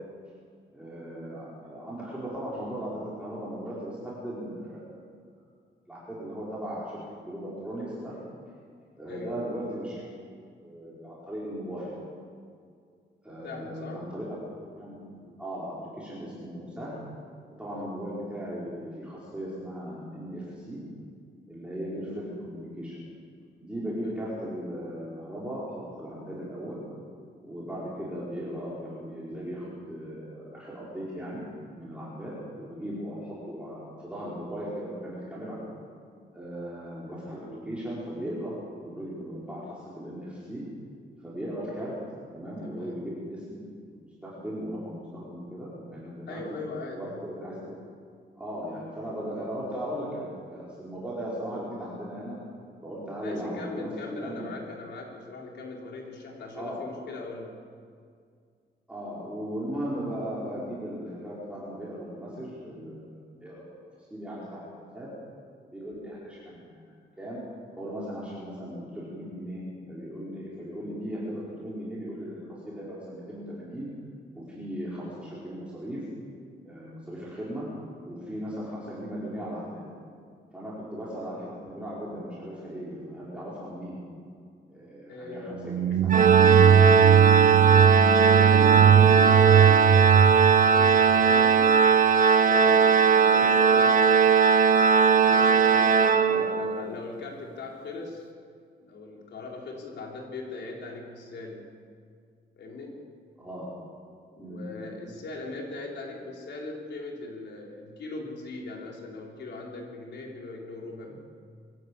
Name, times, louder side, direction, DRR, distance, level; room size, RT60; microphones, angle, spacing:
voice 1, 0.7-5.0 5.9-7.0 7.3-8.1 9.0-10.0 10.6-11.9 13.2-14.4 14.8-16.9 17.6-20.8 21.5-23.0 23.6-26.8 27.4-31.4 31.8-35.6 36.3-38.6 38.8-40.6 41.2-41.9 42.3-43.6 43.9-46.6 47.0-47.8 48.4-52.3 52.8-54.6 56.5-56.8 58.9-63.6 64.1-64.6 64.9-65.1 65.7-67.4 67.8-73.9 74.3-76.0 76.7-77.7 78.0-79.9 80.5-84.0 84.7-86.3 96.3-96.5 103.4-103.7 104.4-104.7, equal, 5° right, -8 dB, 5.2 m, -37 dB
voice 2, 9.1-9.4 13.4-14.1 17.7-17.9 42.6-43.0 46.3-47.2 53.2-57.6 80.7-80.8 85.1-85.6 85.9-86.0 88.2-90.4 90.6-91.9 92.4-94.3 95.0-98.3 98.8-101.6 102.6-103.0 104.3-111.1, left 3 dB, 75° left, -1 dB, 4.5 m, -40 dB
sound 1, 85.6-91.6, right 9 dB, 70° right, 0.7 m, -20 dB
Organ, 86.1-96.8, right 6 dB, 50° right, 1.0 m, -19 dB
23.5 x 14.5 x 8.6 m, 2.2 s
wide cardioid pair, 140°, 18 cm